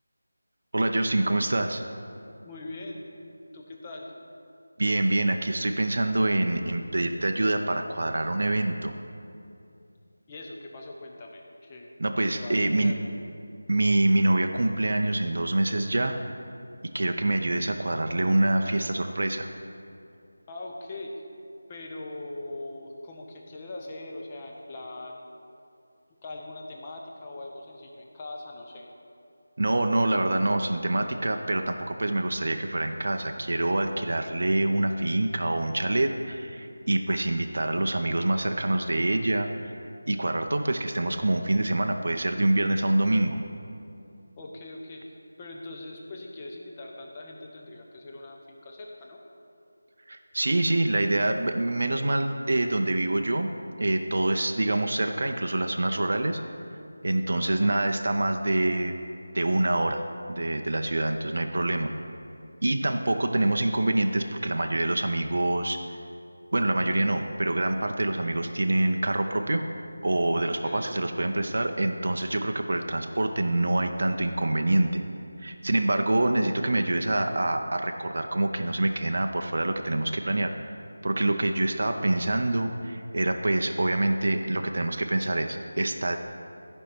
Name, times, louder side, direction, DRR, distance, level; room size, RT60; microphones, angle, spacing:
voice 1, 0.7-1.8 4.8-8.9 12.0-13.0 13.7-16.2 16.9-19.5 29.6-43.4 50.1-53.5 53.8-56.4 57.0-58.9 59.3-60.0 60.3-61.9 62.6-66.0 66.5-69.6 70.0-75.0 75.4-80.5 81.0-86.2, right 2 dB, 55° right, 5 dB, 0.5 m, -26 dB
voice 2, 2.4-3.1 3.5-4.1 10.3-11.9 12.3-13.0 20.5-21.1 21.7-25.2 26.2-28.9 44.4-45.0 45.4-49.2 57.4-57.8 70.5-70.9 81.6-81.7, left 2 dB, 15° left, 0 dB, 0.7 m, -41 dB
12.0 x 5.4 x 6.0 m, 2.6 s
figure-of-eight pair, 180°, 0 cm